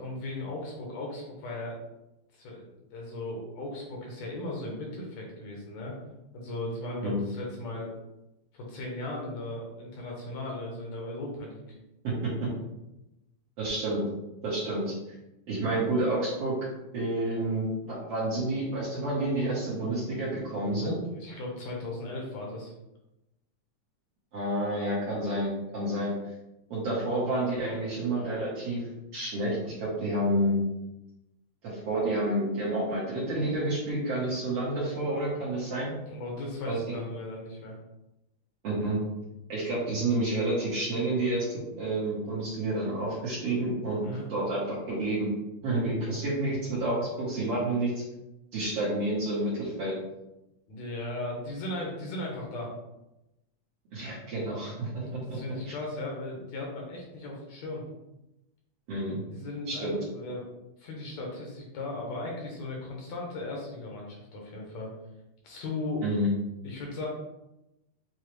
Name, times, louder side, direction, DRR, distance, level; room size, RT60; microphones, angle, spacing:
voice 1, 0.0-1.8 2.3-6.0 6.3-7.9 8.5-11.8 21.1-22.7 36.1-37.8 44.0-44.3 50.7-52.7 55.0-57.8 59.3-60.4 60.8-64.9 65.4-66.0 66.6-67.1, left 2 dB, 70° left, -1 dB, 2.2 m, -37 dB
voice 2, 13.6-14.0 14.4-14.9 15.5-16.6 16.9-21.0 24.3-26.1 26.7-28.8 29.1-30.5 31.6-35.9 36.7-36.8 38.6-39.0 39.5-44.0 44.3-45.3 45.6-47.9 48.5-50.0 53.9-55.4 55.7-55.8 58.9-59.2 59.7-60.0 66.0-66.3, right 1 dB, 60° right, -8 dB, 2.1 m, -29 dB
6.8 x 2.4 x 3.1 m, 0.91 s
omnidirectional pair, 3.3 m